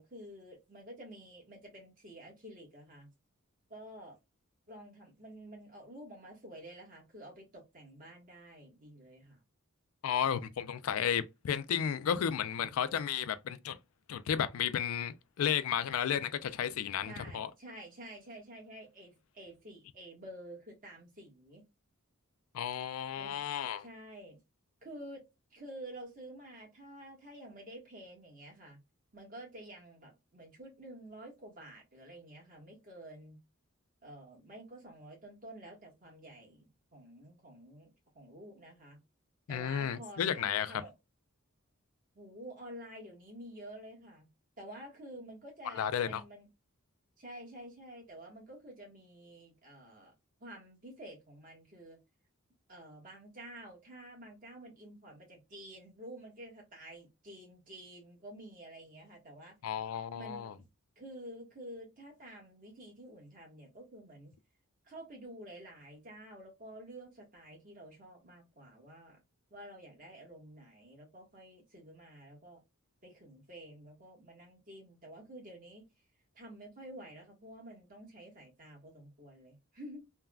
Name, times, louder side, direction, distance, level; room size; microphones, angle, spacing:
voice 1, 0.0-3.1 3.7-4.2 4.7-9.4 17.0-21.6 23.2-23.4 23.8-24.4 24.8-25.2 25.5-28.8 29.1-33.4 34.0-39.0 39.5-40.9 42.1-44.3 44.6-46.5 47.2-50.1 50.4-52.0 52.7-59.6 60.1-60.6 60.9-64.3 64.8-69.2 69.5-72.6 73.0-75.8 76.3-80.0, right 1 dB, 40° right, 1.3 m, -50 dB
voice 2, 10.0-13.8 14.1-17.5 22.5-23.8 39.5-40.8 45.7-46.2 59.6-60.5, left 8 dB, 75° left, 0.4 m, -33 dB
3.4 x 2.2 x 2.3 m
head